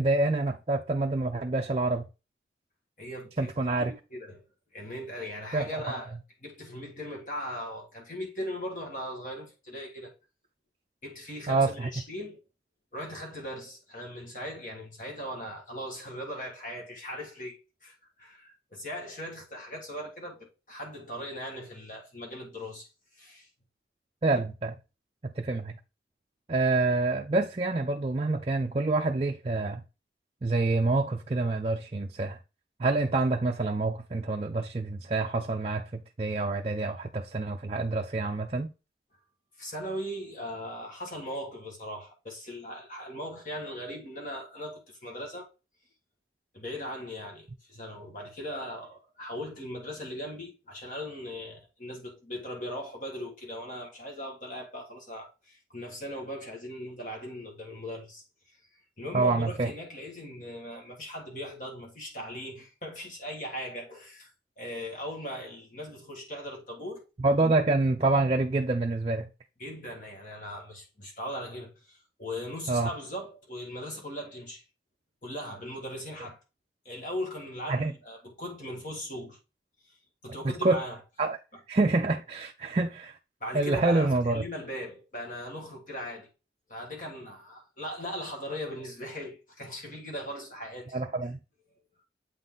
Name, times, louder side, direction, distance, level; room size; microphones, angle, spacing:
voice 1, 0.0-2.1 3.4-3.9 5.5-5.8 11.5-11.9 24.2-24.8 25.2-25.8 26.5-29.8 30.4-32.4 32.8-38.7 59.1-59.7 67.2-69.3 72.7-72.9 77.7-77.9 80.6-80.8 81.2-81.4 81.7-83.2 83.5-84.4 90.9-91.4, right 3 dB, 35° right, 0.4 m, -27 dB
voice 2, 3.0-4.4 4.7-10.1 11.0-12.4 12.9-23.5 39.6-45.5 46.5-58.6 59.0-64.3 64.6-67.0 69.6-74.6 75.2-76.4 76.8-79.4 79.8-80.0 80.2-81.0 83.4-86.3 86.7-91.0, equal, 45° left, 1.7 m, -39 dB
8.1 x 4.0 x 3.8 m
head